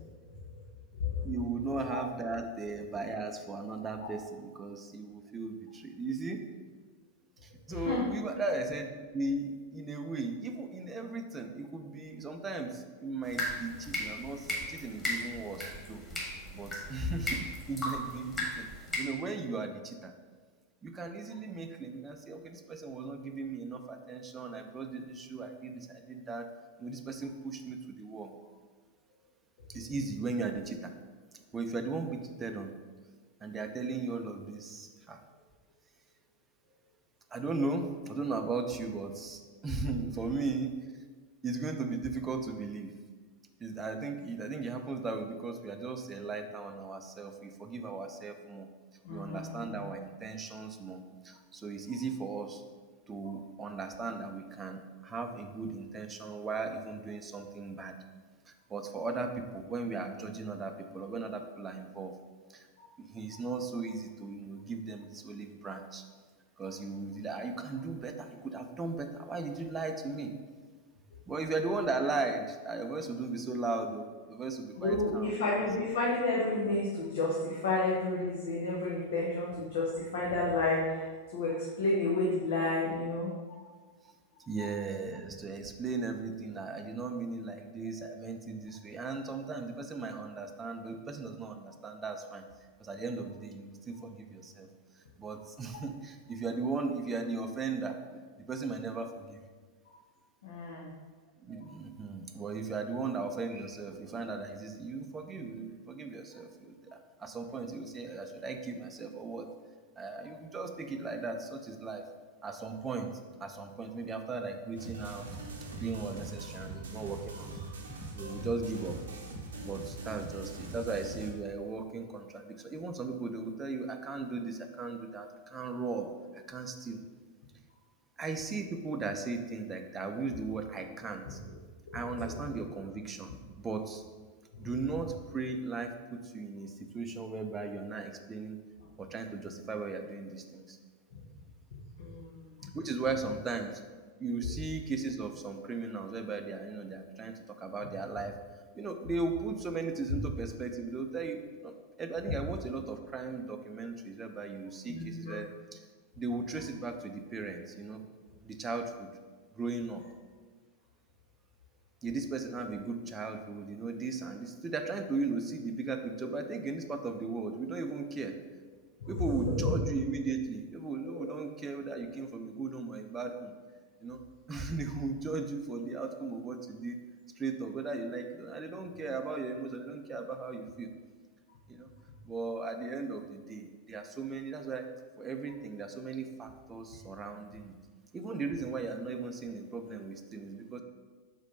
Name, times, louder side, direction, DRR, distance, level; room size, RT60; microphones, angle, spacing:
voice 1, 1.2-6.4 7.4-16.0 16.5-20.1 20.8-26.5 26.8-28.3 29.7-30.9 31.5-32.7 33.4-35.2 37.3-40.7 41.4-42.9 43.6-48.7 49.1-52.6 53.1-57.9 58.5-62.1 62.5-62.7 63.0-66.0 66.6-70.3 71.3-75.4 84.5-92.4 92.8-94.7 95.2-98.2 98.5-99.4 101.4-109.5 110.0-112.1 112.4-115.4 115.7-117.5 118.0-119.0 119.6-127.0 128.2-131.4 131.9-134.0 134.6-138.6 139.0-140.8 142.7-143.8 144.2-148.4 148.7-155.8 156.2-158.1 158.4-159.1 159.5-160.0 162.0-168.4 169.1-173.5 174.0-174.2 174.5-177.0 177.4-180.9 181.7-181.9 182.2-184.9 185.2-187.8 188.1-190.8, right 3 dB, 20° right, 6 dB, 0.6 m, -37 dB
voice 2, 7.7-8.0 49.0-49.8 62.8-62.9 74.8-83.6 84.6-84.7 88.0-88.1 99.9-100.0 100.4-100.9 101.6-101.7 118.3-118.4 131.3-131.4 142.0-142.7 154.9-155.4 169.0-169.7 171.0-171.2, left 2 dB, 60° left, -4 dB, 1.0 m, -32 dB
sound 1, 13.2-19.0, left 1 dB, 15° left, 1.8 m, -37 dB
sound 2, 114.8-121.3, right 2 dB, 65° right, 0.9 m, -42 dB
5.0 x 4.1 x 5.4 m, 1.4 s
figure-of-eight pair, 90°, 0 cm